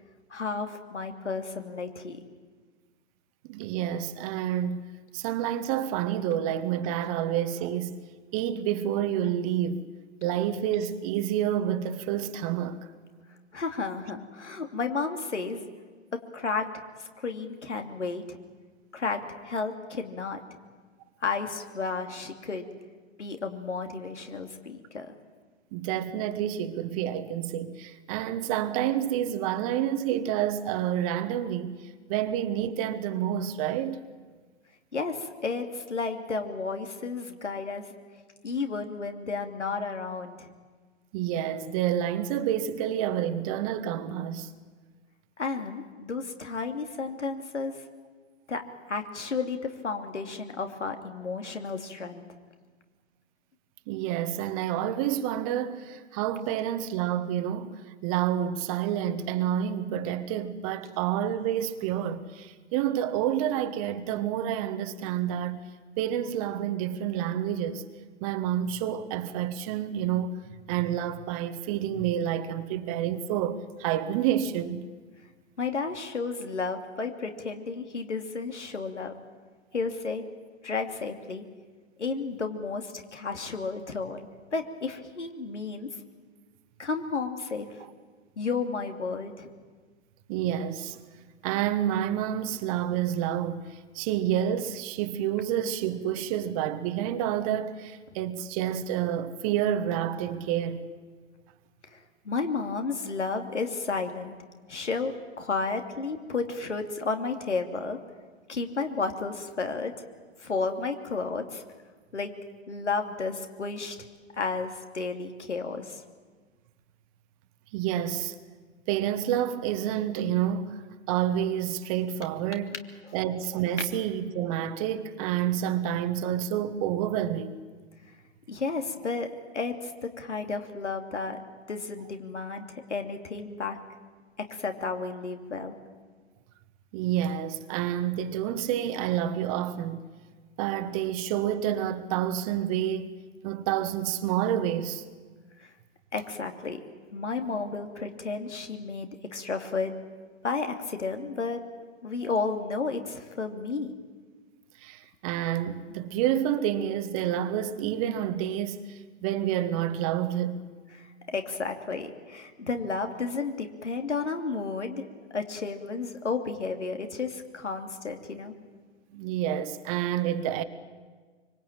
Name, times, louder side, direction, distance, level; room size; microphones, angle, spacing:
voice 1, 0.3-2.2 13.5-15.7 16.3-16.7 17.0-18.4 18.9-20.4 21.2-22.7 23.2-25.1 34.9-37.9 38.4-40.5 45.4-47.7 48.5-48.6 48.9-52.2 75.6-79.2 79.7-80.2 80.6-81.4 82.0-85.9 86.8-87.7 88.4-89.5 101.9-102.0 102.2-104.3 104.7-108.0 108.5-109.9 110.4-111.6 112.1-112.3 112.7-114.0 114.3-116.0 128.5-129.3 129.5-129.9 130.2-131.4 131.7-133.8 134.4-135.7 145.6-145.7 146.1-146.8 147.1-150.0 150.4-151.6 152.0-153.9 161.0-165.0 165.3-168.5, left 4 dB, 75° left, 3.1 m, -32 dB
voice 2, 3.5-4.9 5.1-8.0 8.3-9.9 10.2-12.8 25.7-34.0 41.1-44.5 53.9-65.7 66.0-67.8 68.2-70.4 70.7-74.9 90.3-91.0 91.4-100.8 117.7-118.3 118.9-120.8 121.1-122.8 123.1-127.6 136.9-140.0 140.6-143.2 143.4-145.0 152.2-152.3 154.8-160.6 169.1-170.6, right 10 dB, 30° right, 1.4 m, -29 dB
24.5 x 24.5 x 9.1 m
figure-of-eight pair, 120°, 36 cm